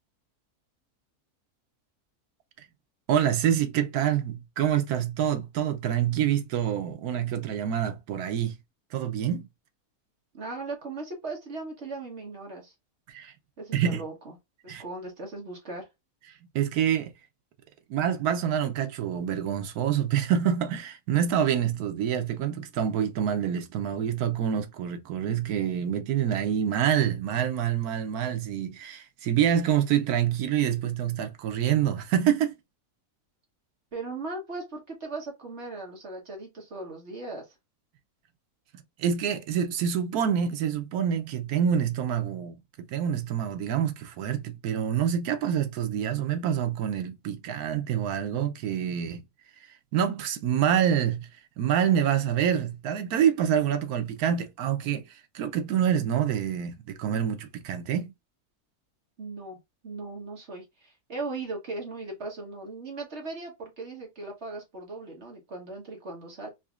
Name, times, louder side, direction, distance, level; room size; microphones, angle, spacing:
voice 1, 3.1-8.6 8.9-9.5 13.1-13.3 13.7-14.0 14.7-14.8 16.5-17.1 17.9-32.6 39.0-49.2 49.9-51.3 51.6-55.0 55.3-58.1, right 9 dB, 80° right, 1.1 m, -26 dB
voice 2, 10.3-12.7 13.6-14.3 14.6-15.9 33.9-37.4 59.2-59.6 59.8-66.5, right 3 dB, 50° right, 1.5 m, -38 dB
4.0 x 2.8 x 2.4 m
omnidirectional pair, 1.6 m